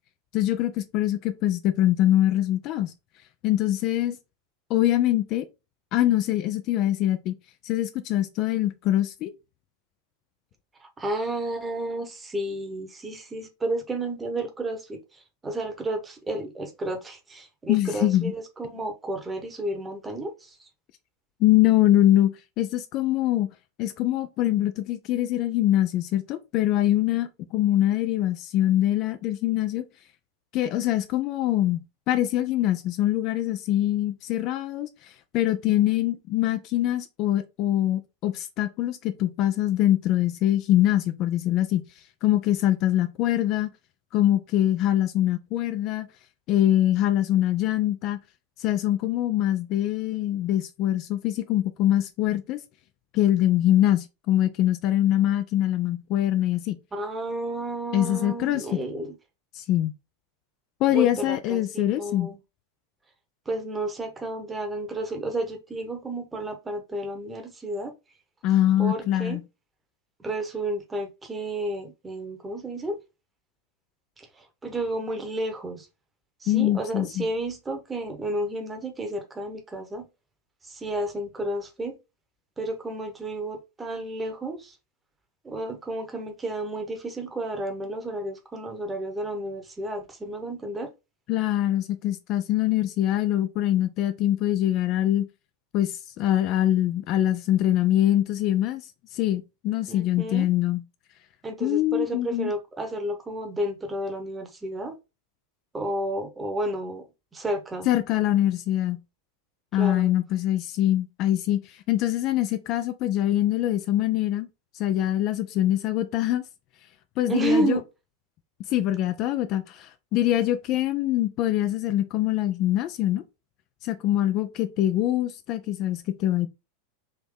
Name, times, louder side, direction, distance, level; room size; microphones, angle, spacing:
voice 1, 0.3-2.9 3.4-4.2 4.7-5.5 5.9-7.3 7.6-9.3 17.7-18.3 21.4-23.5 23.8-29.9 30.5-41.8 42.2-43.7 44.1-46.1 46.5-48.2 48.6-52.6 53.1-56.8 57.9-58.7 59.5-59.9 60.8-62.3 68.4-69.4 76.5-77.3 91.3-95.3 95.7-98.8 99.1-100.8 101.6-102.5 107.9-109.0 109.7-114.5 114.7-116.4 117.2-117.8 118.7-123.2 123.8-126.5, left 13 dB, 40° left, 0.3 m, -24 dB
voice 2, 11.0-15.0 15.4-20.6 56.9-59.2 60.9-62.4 63.5-67.9 68.8-69.4 70.2-73.0 74.2-74.3 74.6-75.9 76.4-80.0 80.6-82.0 82.6-84.7 85.4-90.9 99.9-100.5 101.4-104.9 105.7-107.0 107.3-107.9 109.7-110.1 117.3-117.8, right 1 dB, 15° right, 1.0 m, -31 dB
3.6 x 2.9 x 3.7 m
figure-of-eight pair, 90°, 0 cm